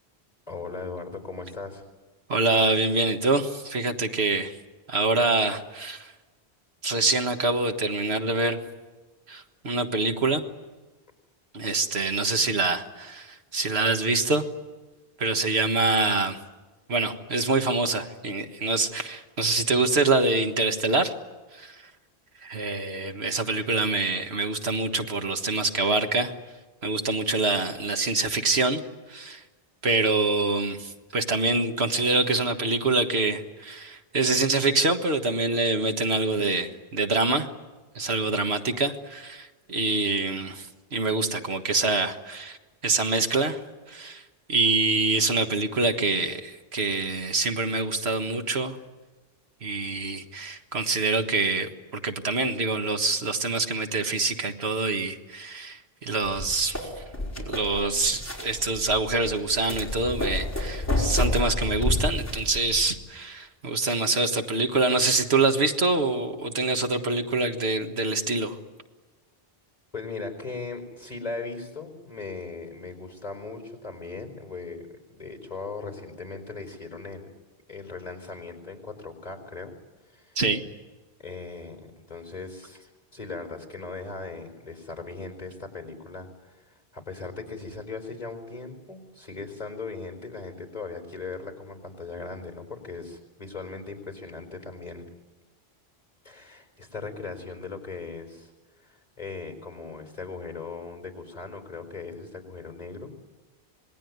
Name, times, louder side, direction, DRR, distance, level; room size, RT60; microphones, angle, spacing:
voice 1, 0.5-1.8 69.9-77.3 77.7-79.7 80.0-80.4 81.2-95.1 96.2-98.5 98.8-103.1, left 4 dB, 40° left, 6 dB, 4.4 m, -38 dB
voice 2, 2.3-4.5 4.9-6.1 6.8-8.6 9.3-10.4 11.5-14.4 15.2-16.4 16.9-21.1 21.6-21.7 22.4-26.3 26.8-28.8 29.1-29.4 29.8-37.5 38.0-40.7 40.9-42.6 42.8-43.6 43.9-44.2 44.5-48.8 49.6-51.7 52.0-56.8 57.5-68.6 80.4-80.6, right 3 dB, 80° right, 6 dB, 1.8 m, -25 dB
sound 1, 56.2-62.8, left 1 dB, 15° left, 5.1 m, -30 dB
26.5 x 20.5 x 9.5 m, 1.2 s
omnidirectional pair, 1.1 m